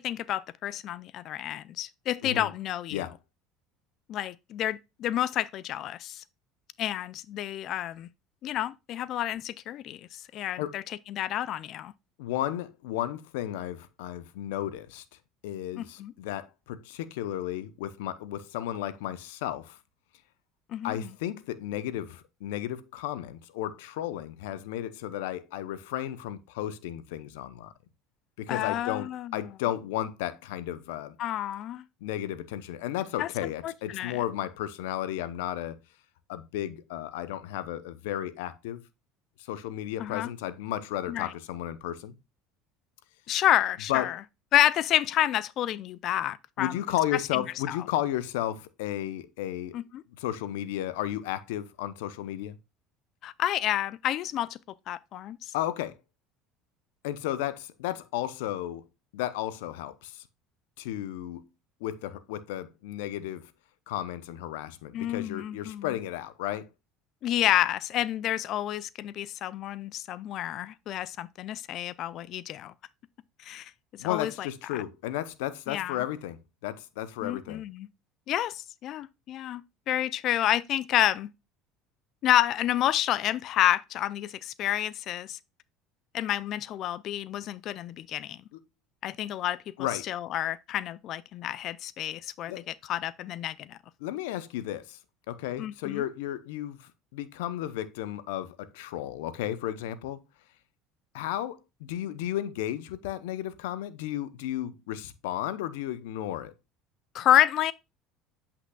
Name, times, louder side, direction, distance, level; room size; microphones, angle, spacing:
voice 1, 0.0-3.1 4.1-6.2 6.8-8.1 8.4-11.9 15.8-16.1 20.7-21.1 28.5-29.3 31.2-31.8 33.2-34.2 40.0-40.3 41.1-41.3 43.3-44.2 44.5-46.8 47.7-47.8 49.7-50.0 53.2-54.6 54.9-55.5 64.9-65.9 67.2-72.7 73.4-73.7 74.0-74.5 74.7-74.8 75.7-76.0 77.2-77.9 78.3-79.6 79.9-81.3 82.2-85.4 86.1-88.4 89.0-89.7 90.1-93.8 95.6-96.0 107.1-107.7, left 12 dB, 55° left, 0.3 m, -29 dB
voice 2, 12.2-15.0 15.4-19.8 20.8-27.7 28.4-31.2 32.0-35.8 36.3-38.8 39.5-42.1 43.9-44.1 46.6-49.8 50.2-52.6 55.5-56.0 57.0-58.9 59.1-60.2 60.8-61.4 61.8-63.5 63.9-66.7 74.0-77.6 88.5-88.6 89.8-90.1 92.5-92.6 94.0-95.0 95.3-100.2 101.1-106.5, left 12 dB, 85° left, 0.7 m, -33 dB
8.1 x 5.7 x 2.3 m
supercardioid pair, 110°, 0 cm